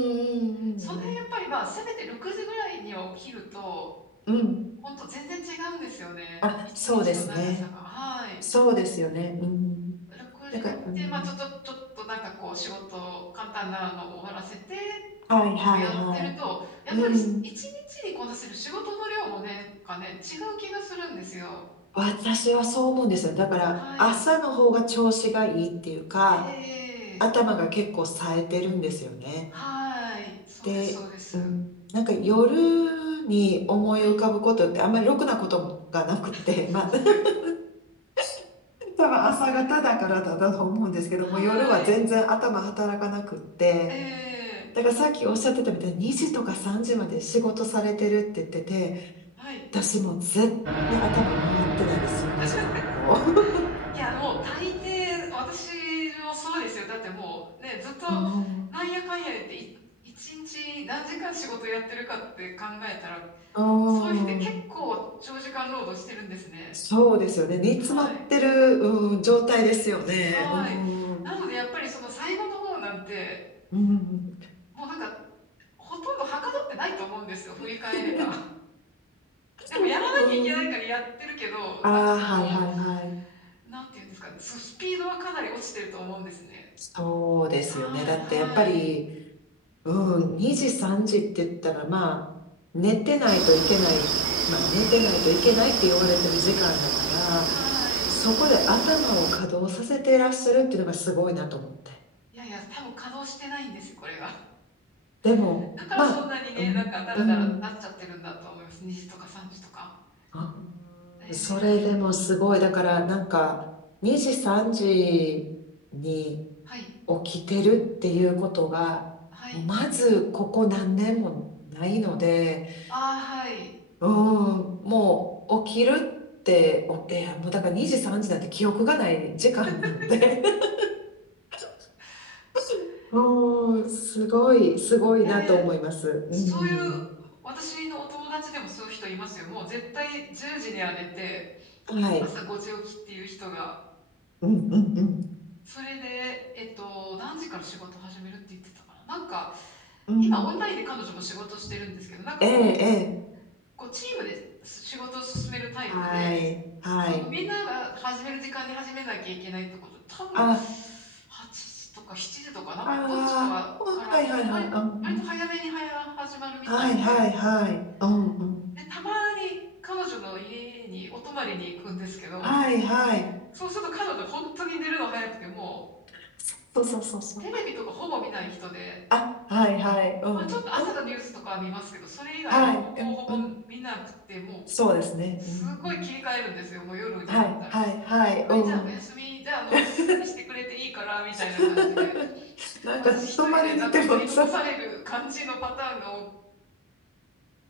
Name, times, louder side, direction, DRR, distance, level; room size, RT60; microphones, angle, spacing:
voice 1, 0.0-1.2 4.3-4.6 6.4-7.6 8.5-9.9 10.5-11.3 15.3-16.3 16.9-17.4 21.9-26.4 27.2-29.5 30.6-30.9 31.3-31.6 31.9-35.7 35.9-37.5 38.2-38.4 38.8-43.9 44.7-49.1 49.7-50.5 50.8-52.5 53.0-53.6 58.1-58.7 63.5-64.5 66.7-71.2 73.7-74.2 77.9-78.2 79.6-80.6 81.8-83.1 86.9-89.0 89.8-92.2 92.7-94.1 94.5-97.6 98.2-102.0 105.2-105.6 105.9-106.1 106.6-106.9 107.1-107.6 110.3-113.6 114.0-115.4 115.9-116.4 117.1-119.0 119.5-121.4 121.7-122.9 124.0-126.1 126.5-129.9 130.2-130.9 131.5-131.7 132.5-136.9 141.9-142.3 144.4-145.2 150.1-150.5 152.4-153.1 155.9-156.6 156.8-157.2 160.3-160.6 162.9-163.5 163.8-165.2 166.7-168.7 172.4-173.3 176.7-177.3 179.1-180.9 182.5-183.4 184.7-186.0 187.3-188.9 189.7-190.2 191.6-192.3 192.6-194.5, left 1 dB, 85° left, 5 dB, 1.5 m, -23 dB
voice 2, 0.8-3.9 4.8-6.4 6.8-8.4 10.1-15.0 15.7-17.2 17.5-21.6 23.7-24.2 26.3-27.2 29.5-31.5 34.0-34.1 36.3-36.5 37.1-37.2 41.2-42.0 43.9-44.7 49.4-49.6 52.4-52.8 53.4-53.5 53.9-59.6 60.1-63.6 64.0-66.7 67.8-68.2 69.5-73.4 74.7-75.1 75.8-78.4 79.7-82.0 82.3-86.6 87.7-88.9 97.4-98.2 102.3-104.4 105.3-105.4 105.9-109.9 111.2-112.1 116.7-116.9 119.3-119.6 122.9-123.7 132.0-132.4 135.2-135.6 136.3-141.8 142.2-143.7 145.7-148.6 148.9-152.8 153.8-156.4 157.0-164.2 164.5-164.6 165.0-167.2 168.9-169.5 169.8-172.6 173.5-175.8 177.4-179.0 180.3-184.0 184.3-184.6 185.4-187.8 188.5-192.1 192.7-196.3, left 1 dB, 10° left, -5 dB, 4.2 m, -34 dB
sound 1, 50.7-55.4, right 1 dB, 60° right, 3.0 m, -30 dB
sound 2, 93.3-99.4, right 7 dB, 85° right, 0.7 m, -26 dB
22.0 x 7.6 x 2.3 m, 0.85 s
head